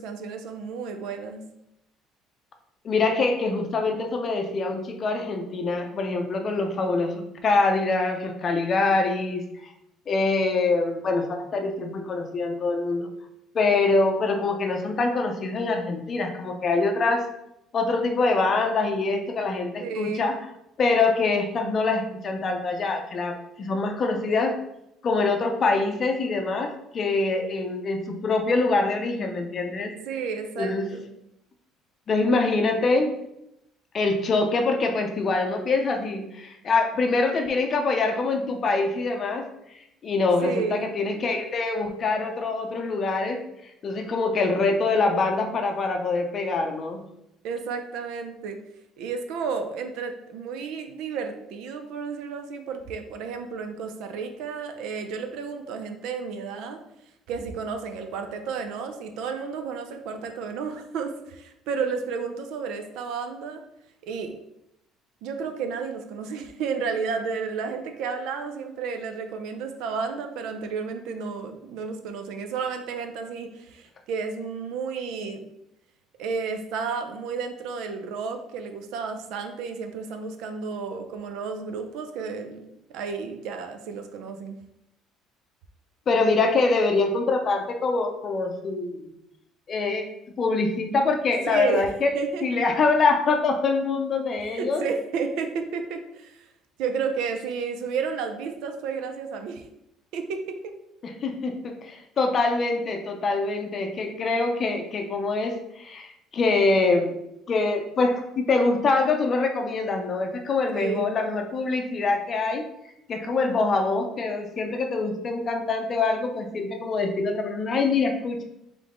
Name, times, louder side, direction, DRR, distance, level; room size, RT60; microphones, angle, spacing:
voice 1, 0.0-1.4 19.8-20.4 30.1-31.0 40.4-40.9 47.4-48.6 49.0-56.8 57.3-63.6 64.0-64.3 65.2-75.4 76.2-84.6 91.5-91.9 92.1-92.5 94.4-96.5 96.8-99.6 100.1-100.4 100.6-100.7 110.7-111.2, right 5 dB, 75° right, 6 dB, 0.5 m, -32 dB
voice 2, 2.8-9.7 10.1-13.1 13.5-17.3 17.7-20.4 20.8-24.6 25.0-29.9 30.6-30.9 32.1-33.2 33.9-39.4 40.0-43.4 43.8-47.0 86.1-89.1 89.7-90.1 90.4-92.1 92.4-94.9 101.0-107.1 107.5-112.7 113.1-118.5, left 3 dB, 35° left, 4 dB, 0.6 m, -24 dB
3.5 x 3.2 x 3.8 m, 0.83 s
cardioid pair, 140°, 0 cm